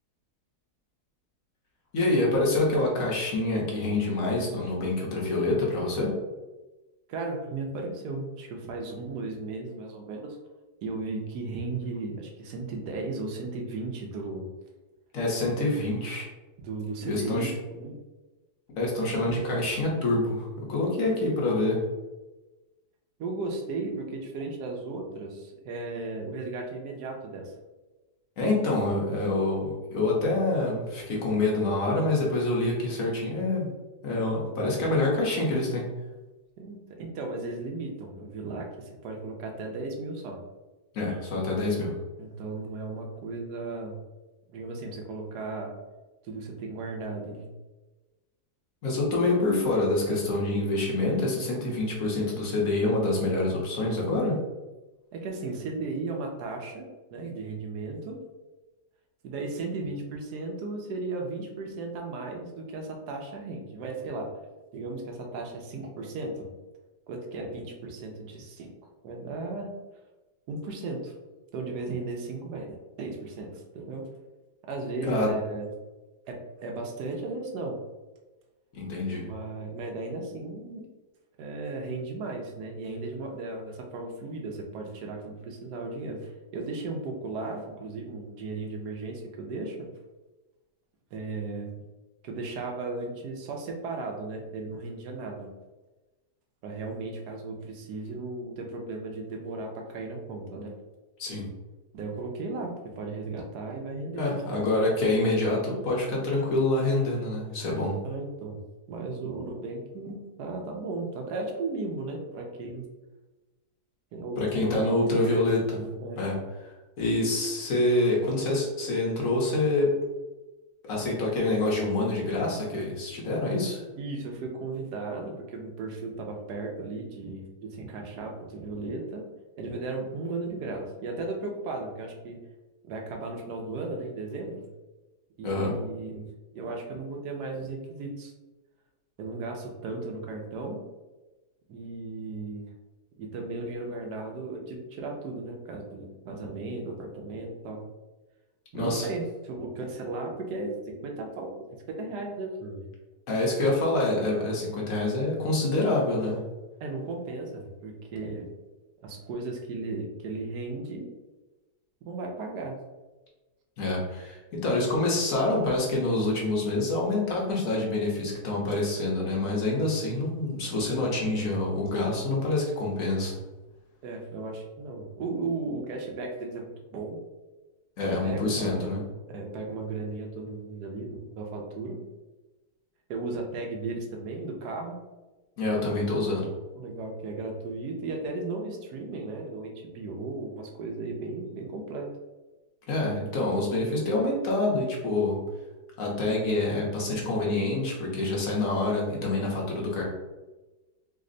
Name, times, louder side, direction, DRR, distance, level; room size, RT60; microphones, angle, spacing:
voice 1, 1.9-6.1 15.1-16.3 17.0-17.5 18.8-21.9 28.4-33.7 34.0-35.9 40.9-42.0 48.8-54.4 75.0-75.3 78.7-79.3 101.2-101.5 104.1-108.0 114.4-116.4 116.6-120.0 120.8-123.8 135.4-135.7 148.7-149.1 153.3-156.4 163.8-173.4 178.0-179.0 185.6-186.5 192.9-195.4 196.0-200.0, left 2 dB, 55° left, -3 dB, 1.2 m, -26 dB
voice 2, 7.1-10.4 10.8-14.5 16.6-17.9 23.2-27.5 36.6-40.4 42.2-44.0 44.5-45.7 46.2-47.5 55.1-58.2 59.2-64.3 64.7-66.5 67.1-68.7 69.0-69.7 70.5-71.1 71.5-74.0 74.7-75.7 76.3-77.8 79.1-80.8 81.4-89.9 91.1-91.7 92.2-95.5 96.6-100.7 101.9-104.6 108.0-108.6 108.9-112.8 114.1-115.4 116.0-116.2 124.0-129.2 129.6-132.4 132.9-134.7 135.4-136.3 136.5-138.3 139.2-140.8 141.7-142.7 143.2-147.8 148.7-152.9 156.8-158.5 159.0-161.1 162.0-162.8 164.5-164.7 174.0-177.2 178.0-178.9 179.3-182.0 183.1-185.0 186.7-192.1, right 3 dB, 75° right, 2 dB, 1.2 m, -35 dB
3.3 x 2.1 x 3.7 m, 1.1 s
omnidirectional pair, 1.9 m